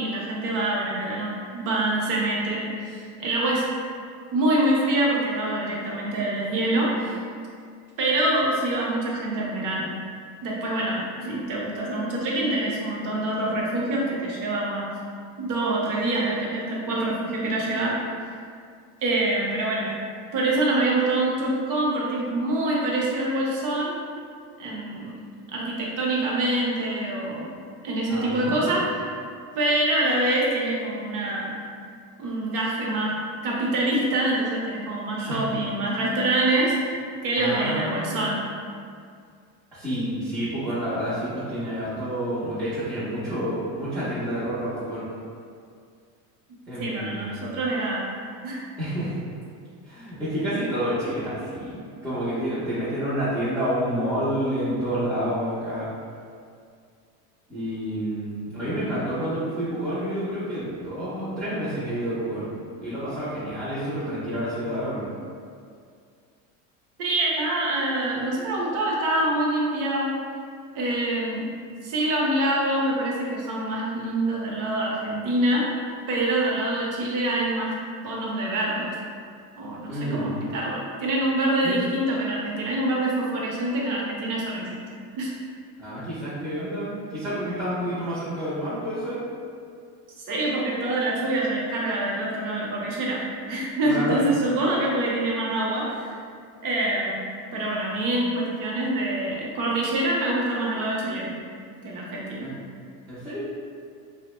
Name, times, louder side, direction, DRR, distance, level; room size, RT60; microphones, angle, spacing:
voice 1, 0.0-3.6 4.3-7.2 8.0-9.9 10.4-14.9 15.4-18.0 19.0-20.0 20.3-23.9 24.6-25.2 25.5-27.4 27.8-29.0 29.5-31.5 32.2-33.1 33.4-38.4 46.8-48.1 48.4-48.6 67.0-70.2 70.7-71.5 71.8-75.6 76.1-77.7 78.0-78.9 79.6-84.7 85.2-85.3 90.2-96.1 96.6-101.4 101.8-102.5, right 1 dB, 40° right, -4 dB, 0.6 m, -25 dB
voice 2, 28.1-28.8 35.3-35.5 37.4-38.4 39.7-45.1 46.7-47.4 48.8-49.1 49.8-51.8 52.0-55.9 57.5-62.5 62.8-65.1 79.9-80.3 81.6-81.8 85.8-89.2 93.8-94.3 102.4-102.6 103.1-103.4, equal, 10° right, -14 dB, 0.3 m, -29 dB
2.7 x 2.1 x 2.9 m, 2.2 s
supercardioid pair, 140°, 49 cm